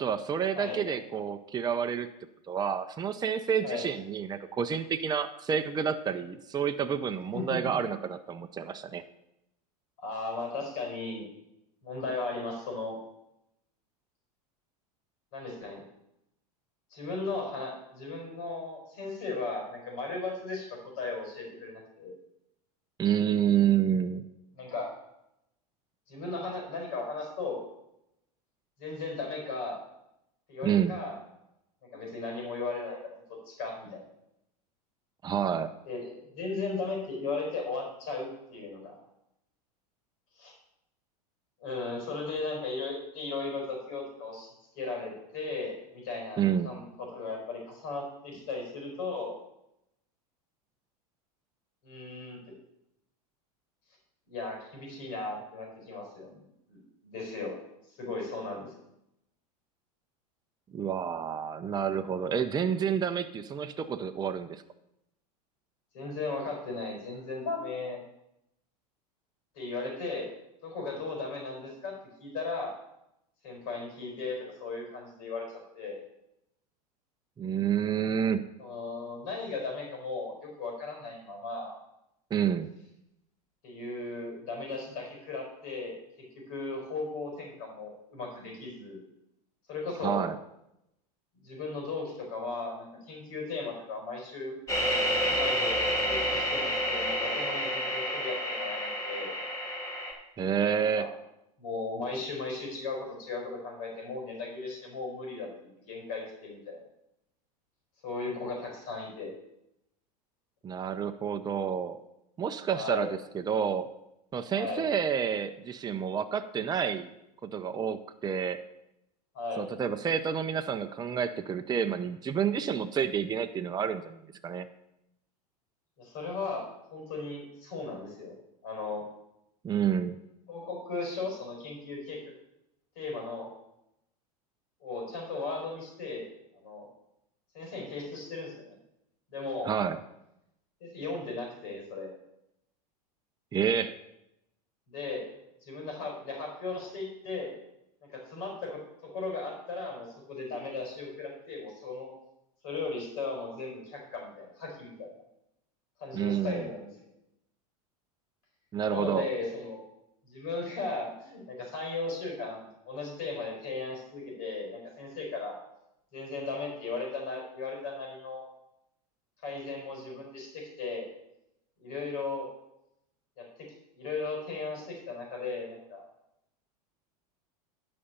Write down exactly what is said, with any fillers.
とはそれだけでこう嫌われるってことは、その先生自身になんか個人的な性格だったり、そういった部分の問題があるのかなと思っちゃいましたね。ああ、まあ確かに問題はあります。その、何ですかね。自分のは、自分の先生は、なんか丸抜でしか答えを教えてくれなくて、うーん。なんか、自分の話、何かを話すと、全然ダメかって言われるうん。か、なんか別に何も言われないか、どっちか、みたいな。はで、全然ダメって言われて終わっちゃうっていうのが、うん、それでなんかいろいろ、でいろいろ雑用とか押し付けられて、みたいい。うなかん。んことがやっぱり重なってきたりすると、うーんって、いや、厳しいなってなってきますよ。ですよ。すごいそうなんですよ。うわー、なるほど。え、全然ダメっていうその一言で終わるんですか？全然わかってない、全然ダメって言われて、どこがどうダメなんですかって聞いたら、先輩に聞いてとかそういう感じで言われちゃって、うーん。うーん何がダメかもよくわからないまま、うん。っていうダメ出しだけ食らって、結局方向転換もうまくできず、それこそは自分の同期とかは、なんか研究テーマとか毎週答えて提出してるんですけども、まともに全然取り合ってもらえなくて、い。へなんか、え。もう毎週毎週違うこと違うこと考えて、もうネタ切れしてもう無理だって言って限界来てみたいな、そういう子がたくさんいて、なるほど。もしかしたらはい、ですけど、その先はい、生自身も分かってないことが多くて、そのはい。例えば生徒の皆さんが考えてくるテーマに自分自身もついていけないっていうのがあるんじゃないですかね。それは本当にそうなんですよ。あの、うん。報告書、その研究計画、テーマの、をちゃんとワードにして、あの、先生に提出してるんですよね。でも、は先生読んでなくて、それ。い。えで、自分ではで発表していって、なんか詰まったこところがあったら、もうそこでダメ出しを食らって、もうその、それより下はもう全部却下みたいな、破棄みたいな感じえうのスタイルなんん。ですよ。なるほど。なので、その、自分が、なんかさん、よんしゅうかん同じテーマで提案し続けて、なんか先生から全然ダメって言われたな、言われたなりの改善も自分でしてきて、いろいろやってき、いろいろ提案してきた中で、なんか、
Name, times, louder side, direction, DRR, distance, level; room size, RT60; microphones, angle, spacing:
voice 1, 0.0-2.1 2.5-9.0 23.0-24.2 30.6-31.0 35.2-35.7 46.4-46.7 60.7-64.6 77.4-78.5 82.3-82.7 90.0-90.4 100.4-101.1 110.6-112.0 112.4-113.9 114.3-117.1 117.4-118.6 119.6-124.7 129.6-130.2 139.6-140.0 143.5-144.0 156.1-156.7 158.7-159.3, right 8 dB, 20° right, 7 dB, 0.7 m, -29 dB
voice 2, 0.5-1.0 3.6-3.9 7.3-7.8 10.0-11.3 11.8-13.0 15.3-15.8 16.9-22.1 24.5-24.9 26.1-27.6 28.8-29.8 30.5-31.1 31.9-34.0 35.9-38.9 40.4-40.5 41.6-44.5 44.7-49.4 51.8-52.4 54.3-57.6 58.0-58.7 65.9-68.0 69.5-70.3 70.6-71.9 72.2-72.7 73.4-75.5 75.7-76.0 78.6-81.8 83.6-89.0 89.7-90.2 91.4-94.6 95.2-99.3 100.8-101.1 101.6-105.5 105.9-106.8 108.0-109.3 112.7-113.1 114.5-114.9 119.3-119.7 126.0-128.3 128.6-129.1 130.5-132.3 133.0-133.5 134.8-136.3 136.5-136.9 137.5-138.7 139.3-139.7 140.8-142.1 144.9-145.2 145.6-147.5 148.0-152.1 152.6-155.1 156.0-156.9 158.9-159.8 160.2-165.6 166.1-168.4 169.4-171.1 171.8-172.5 173.4-173.7 173.9-176.1, left 3 dB, 60° left, 1 dB, 4.5 m, -36 dB
sound 1, 94.7-100.1, equal, 15° left, 3.1 m, -29 dB
11.0 x 5.4 x 7.0 m, 0.83 s
hypercardioid pair, 100°, 21 cm